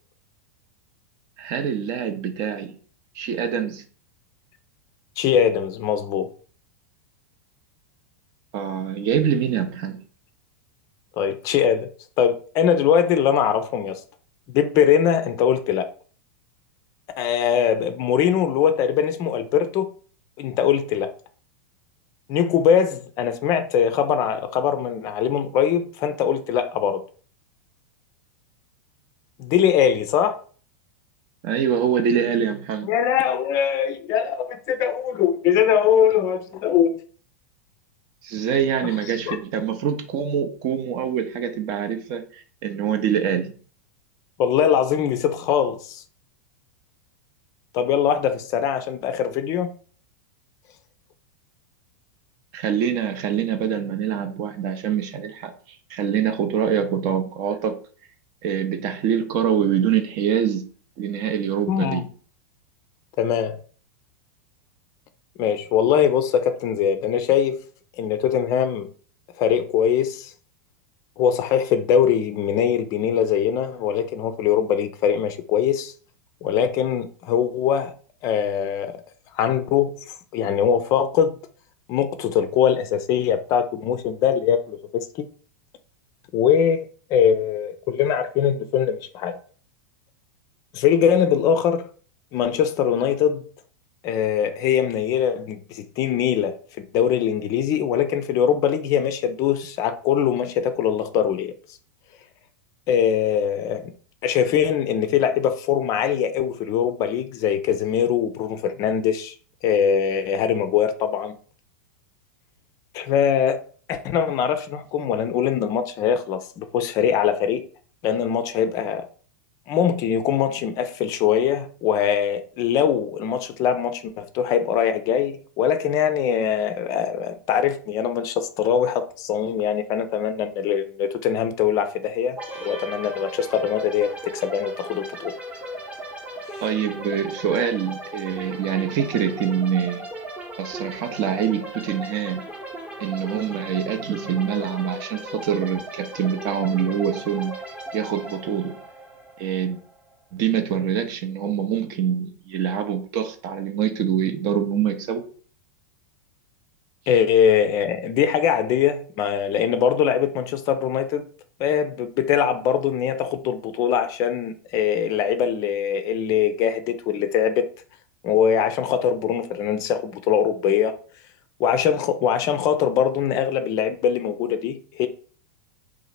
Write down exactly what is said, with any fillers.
هل اللاعب بتاعي شي ادمز؟ تشي ادمز مظبوط. اه، جايب لي مين يا محمد؟ طيب تشي ادمز. طيب انا دلوقتي اللي انا اعرفهم يا اسطى، ديب رينا انت قلت لا. آه مورينو اللي هو تقريبا اسمه البرتو، انت قلت لا. نيكو باز انا سمعت خبر ع- خبر من عليه من قريب، فانت قلت لا برضه. ديلي الي صح؟ ايوه، هو دي اللي قال يا محمد. يا لهوي يا لهوي، نسيت اقوله نسيت اقوله نسيت اقوله. ازاي يعني ما جاش في انت المفروض كومو كومو اول حاجه تبقى عارفها ان هو دي اللي قال. والله العظيم نسيت خالص. طب يلا واحدة في السريع عشان ده آخر فيديو. خلينا خلينا بدل ما نلعب واحده عشان مش هنلحق. خلينا خد رايك وتوقعاتك آه، بتحليل كروي بدون انحياز لنهائي اليوروبا ليج. مم. تمام ماشي. والله بص يا كابتن زياد، أنا شايف إن توتنهام فريق كويس. هو صحيح في الدوري منيل بنيلة زينا، ولكن هو في اليوروبا ليج فريق ماشي كويس. ولكن هو آه عنده يعني هو فاقد نقطة القوة الأساسية بتاعته الموسم ده اللي هي كلوسوفسكي. وكلنا عارفين إن سون مش في حاله. في الجانب الآخر مانشستر يونايتد آه، هي منيلة ب ستين نيلة في الدوري الإنجليزي، ولكن في اليوروبا ليج هي ماشية تدوس على الكل وماشية تاكل الأخضر واليابس. آه، شايفين إن في لعيبة في فورمة عالية قوي في اليوروبا ليج زي كازيميرو وبرونو فرنانديش، آه، هاري ماجواير طبعا. فاحنا ما نعرفش نحكم ولا نقول ان الماتش هيخلص بفوز فريق على فريق، لان الماتش هيبقى ممكن يكون ماتش مقفل شوية. ولو الماتش اتلعب ماتش مفتوح هيبقى رايح جاي. ولكن يعني آه، تعرفني انا مانشستراوي حتى الصميم يعني، فانا اتمنى ان إن توتنهام تولع في داهية، واتمنى ان مانشستر يونايتد هي تكسب يعني وتاخد البطولة. طيب، آه، سؤال. آه، يعني فكره ان تصريحات لاعيبه توتنهام ان هم هيقاتلوا في الملعب عشان خاطر الكابتن بتاعهم اللي هو سون ياخد بطوله. آه، دي ما توريلكش ان هم ممكن يلعبوا بضغط على اليونايتد ويقدروا ان هم يكسبوا؟ آه، دي حاجة عادية، ما- لأن برضو لعيبة مانشستر يونايتد آه، ب- بتلعب برضو إن هي تاخد البطولة عشان آه، اللعيبة اللي اللي جاهدت واللي تعبت، وعشان خاطر برونو فرنانديز ياخد بطولة أوروبية، وعشان خ... وعشان خاطر برضو إن أغلب اللعيبة اللي موجودة دي هي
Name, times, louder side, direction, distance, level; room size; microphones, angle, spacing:
voice 1, 1.4-2.7 3.1-3.8 8.5-10.0 31.4-32.9 38.2-43.5 52.5-55.5 55.9-57.8 58.4-60.7 61.0-62.1 136.6-140.1 140.6-142.5 143.0-147.5 147.9-148.8 149.4-149.8 150.3-155.2, right 8 dB, 45° right, 0.5 m, -25 dB
voice 2, 5.2-6.3 11.2-11.9 12.2-14.0 14.5-15.9 17.2-19.9 20.4-21.1 22.3-27.0 29.4-30.4 32.8-37.0 39.3-39.4 44.4-46.0 47.7-49.7 61.7-62.0 63.2-63.6 65.4-67.6 68.0-68.9 69.4-70.3 71.2-75.9 76.4-77.9 78.2-79.0 79.4-81.4 81.9-85.3 86.3-89.3 90.7-91.9 92.3-93.4 94.0-96.6 96.9-101.5 102.9-103.9 104.2-109.3 109.6-111.3 112.9-113.6 113.9-117.6 118.0-119.1 119.7-135.3 136.6-136.7 157.1-161.2 161.6-167.7 168.2-171.0 171.6-175.1, left 8 dB, 35° left, 0.4 m, -22 dB
sound 1, 132.4-150.0, equal, 15° right, 0.8 m, -37 dB
2.8 x 2.4 x 4.2 m
figure-of-eight pair, 90°, 9 cm